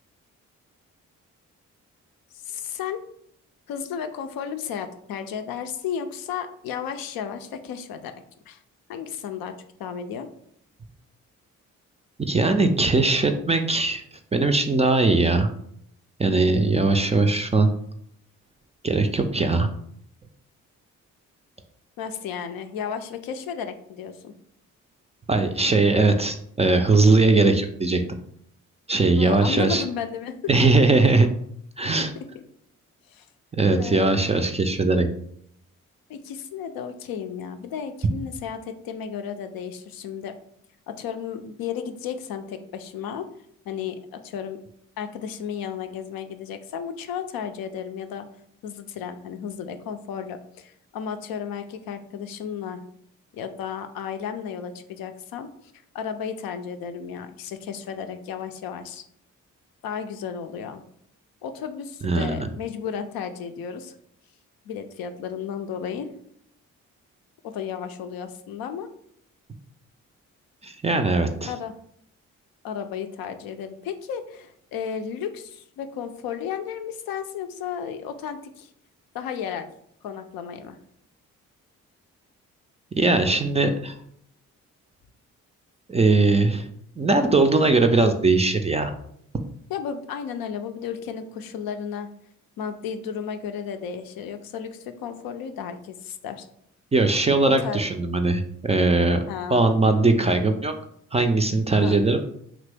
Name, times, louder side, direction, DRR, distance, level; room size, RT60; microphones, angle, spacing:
voice 1, 2.3-3.0 3.7-8.1 8.5-8.6 8.9-10.3 22.0-24.3 29.2-30.4 33.1-33.3 33.7-34.2 36.1-40.4 40.9-43.3 43.7-44.6 45.0-48.3 48.6-52.8 53.3-59.0 59.8-60.8 61.4-64.0 64.7-66.1 67.4-68.9 71.4-71.7 72.6-78.7 79.1-79.7 80.0-80.8 89.7-92.1 92.6-96.5 97.4-97.8 99.3-99.6 101.8-102.0, left 7 dB, 65° left, 8 dB, 0.5 m, -33 dB
voice 2, 12.3-14.0 14.3-15.5 16.2-17.7 18.8-19.7 25.3-28.0 28.9-29.8 30.5-31.3 31.8-32.1 33.5-35.1 62.0-62.5 70.6-71.5 83.0-84.0 85.9-86.7 87.0-88.9 96.9-99.2 99.5-100.7 101.1-102.2, right 3 dB, 20° right, 5 dB, 0.4 m, -20 dB
2.9 x 2.5 x 3.4 m, 0.69 s
hypercardioid pair, 40°, 38 cm